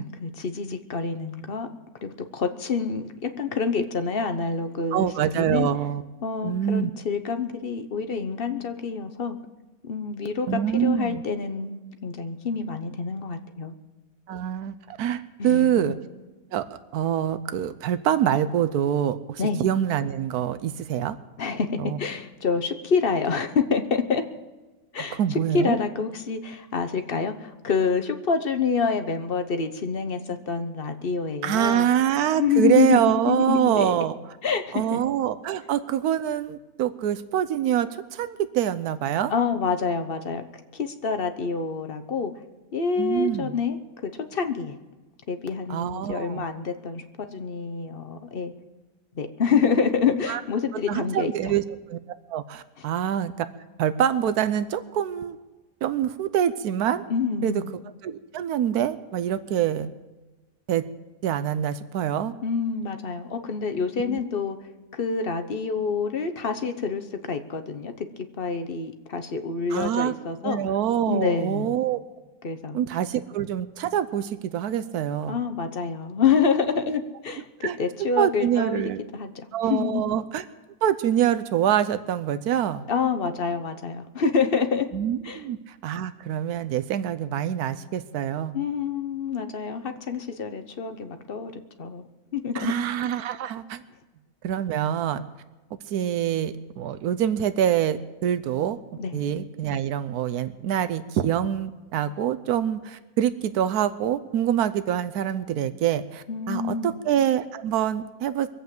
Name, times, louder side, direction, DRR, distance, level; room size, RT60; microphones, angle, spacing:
voice 1, 0.0-1.7 2.0-5.1 5.3-5.7 6.2-9.4 9.8-13.7 15.4-15.9 19.4-19.6 21.4-24.2 24.9-31.9 32.4-33.9 34.4-35.0 39.3-40.4 40.7-42.3 42.7-44.8 45.3-47.0 47.3-48.5 49.2-51.3 57.1-57.7 62.4-64.6 64.9-68.1 68.4-70.6 71.1-71.8 72.4-72.8 75.3-77.5 77.8-79.3 79.7-80.0 82.9-84.9 85.2-85.4 88.5-92.1 92.3-92.7 99.0-99.2 106.3-107.0, left 5 dB, 45° left, 8 dB, 1.0 m, -27 dB
voice 2, 4.9-6.0 6.4-6.9 10.5-11.2 14.3-15.9 16.5-16.7 16.9-21.2 21.8-22.0 25.0-25.8 31.4-34.2 34.7-39.3 43.0-43.5 45.7-46.5 50.3-50.4 50.9-51.6 51.9-52.0 52.3-53.5 53.8-55.4 55.8-57.0 57.4-57.6 58.0-59.9 60.7-60.9 61.2-62.3 64.1-64.2 69.7-70.1 70.4-72.0 72.7-75.4 77.6-79.0 79.5-80.4 80.8-82.9 84.9-88.5 92.5-93.8 94.4-95.3 95.9-98.8 99.1-108.5, right 10 dB, 90° right, 12 dB, 1.2 m, -25 dB
22.5 x 8.3 x 7.7 m, 1.2 s
omnidirectional pair, 1.6 m